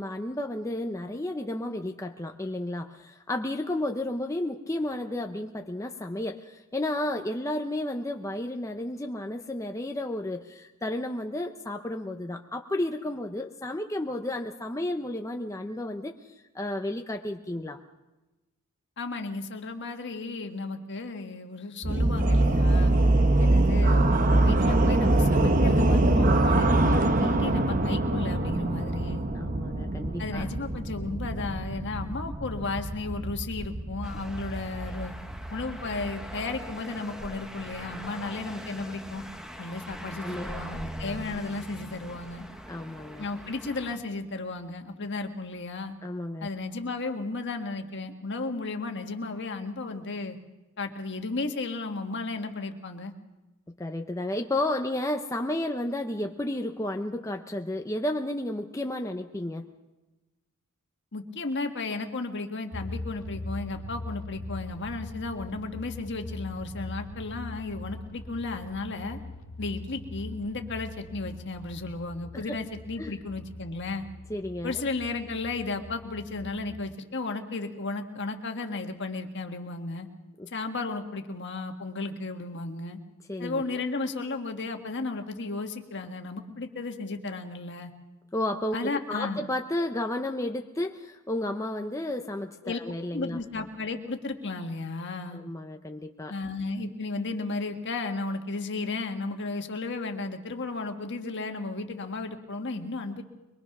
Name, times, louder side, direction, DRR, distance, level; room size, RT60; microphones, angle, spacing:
voice 1, 0.0-16.2 16.5-17.8 29.3-30.5 40.2-40.4 42.7-43.3 46.0-46.5 53.7-59.7 72.3-72.6 73.0-73.2 74.3-74.7 80.4-80.5 83.3-83.8 88.3-93.4 95.3-96.3, left 1 dB, 15° left, 4 dB, 0.7 m, -32 dB
voice 2, 19.0-22.9 23.4-29.3 30.2-35.1 35.5-39.2 39.6-42.5 43.2-45.9 46.4-50.4 50.8-53.1 61.1-69.2 69.6-74.0 74.6-80.1 80.5-83.0 83.4-87.9 88.7-89.4 92.6-92.8 93.1-95.4 96.3-103.2, left 3 dB, 55° left, 5 dB, 1.7 m, -34 dB
sound 1, 21.8-36.7, right 1 dB, 40° right, 1.1 m, -24 dB
sound 2, 34.0-44.0, equal, 5° right, 1.1 m, -41 dB
sound 3, 62.7-76.8, left 2 dB, 70° left, 2.1 m, -41 dB
23.5 x 22.5 x 6.0 m, 1.1 s
head